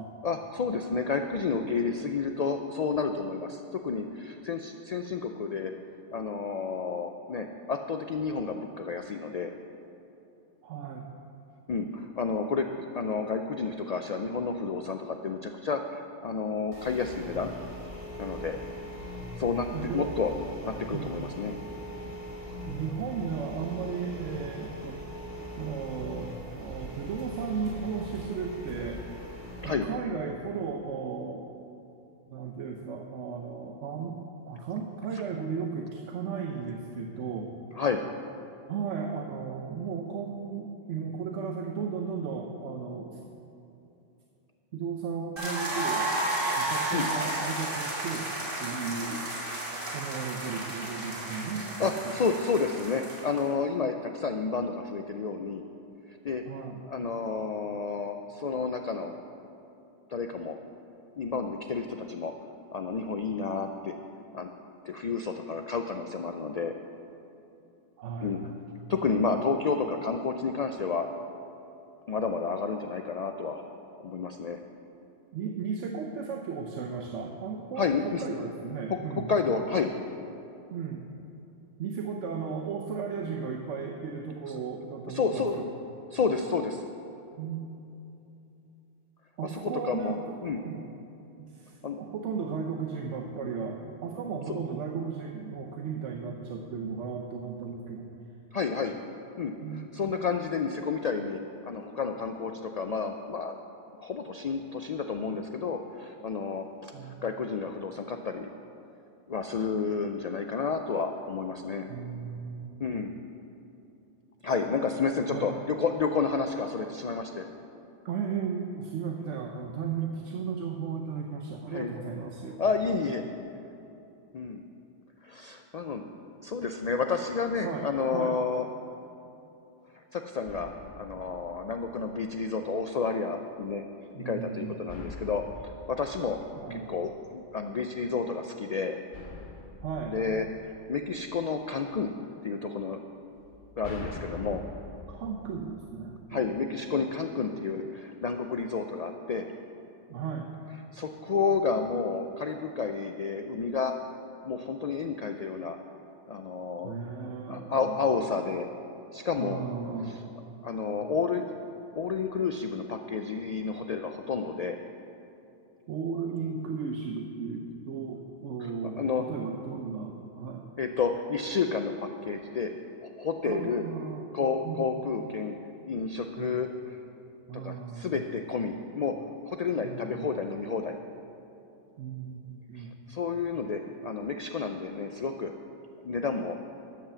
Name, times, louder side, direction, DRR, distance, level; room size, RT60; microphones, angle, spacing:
voice 1, 0.2-5.7 6.1-9.5 11.7-12.7 12.9-17.5 17.9-18.6 19.4-19.7 19.9-20.3 20.6-21.6 29.6-29.9 37.8-38.0 46.9-47.1 51.8-55.6 56.2-56.4 56.9-59.1 60.1-60.6 61.2-62.3 62.7-63.9 64.3-64.5 64.8-66.7 68.2-68.4 68.9-71.1 72.1-73.7 74.0-74.6 77.8-78.2 78.9-79.9 84.5-84.6 85.1-85.6 86.1-86.8 89.4-90.1 90.4-90.6 91.8-92.0 94.5-94.6 98.5-99.0 99.4-103.6 104.0-106.9 107.2-108.5 109.3-111.9 112.8-113.1 114.4-117.5 119.3-119.4 121.7-121.9 122.6-123.2 124.3-124.7 125.2-126.0 126.4-128.7 129.9-130.7 131.0-133.8 134.2-136.4 136.7-139.0 140.1-142.1 142.4-143.0 143.8-144.6 146.3-149.5 150.9-153.9 154.4-155.8 156.3-156.9 157.5-158.7 159.1-159.6 160.1-160.2 160.6-161.5 161.9-164.8 168.6-168.7 169.0-169.2 170.8-172.7 173.0-173.8 174.3-175.6 175.9-176.7 177.6-179.1 179.5-181.0 182.7-185.5 186.0-186.5, left 5 dB, 65° left, 6 dB, 0.3 m, -30 dB
voice 2, 10.6-11.1 19.7-20.1 20.9-21.2 22.6-25.0 25.6-29.0 29.6-31.4 32.3-34.2 34.4-37.5 38.7-43.2 44.7-46.1 46.6-48.3 48.6-49.2 49.9-52.1 56.5-56.8 68.0-68.4 75.3-79.3 80.7-81.1 81.8-85.7 87.3-87.8 89.4-90.3 90.6-90.9 91.4-98.1 99.6-99.9 106.9-107.2 111.9-112.8 115.3-115.5 118.0-122.6 127.6-128.4 134.1-134.8 136.6-136.9 139.8-140.2 144.3-144.5 145.1-146.8 150.1-150.6 156.8-158.0 159.4-160.1 165.9-170.6 173.5-174.2 174.6-174.8 176.4-176.6 177.5-178.2 179.8-180.3 182.0-182.9, right 6 dB, 85° right, 2 dB, 1.1 m, -35 dB
sound 1, 16.7-29.8, equal, 30° right, 2.1 m, -41 dB
sound 2, 45.4-53.5, right 1 dB, 45° right, 1.9 m, -33 dB
sound 3, 130.4-132.3 134.9-137.3 139.1-141.4 143.3-146.4, left 3 dB, 45° left, 0.9 m, -45 dB
12.5 x 5.7 x 6.8 m, 2.9 s
omnidirectional pair, 1.2 m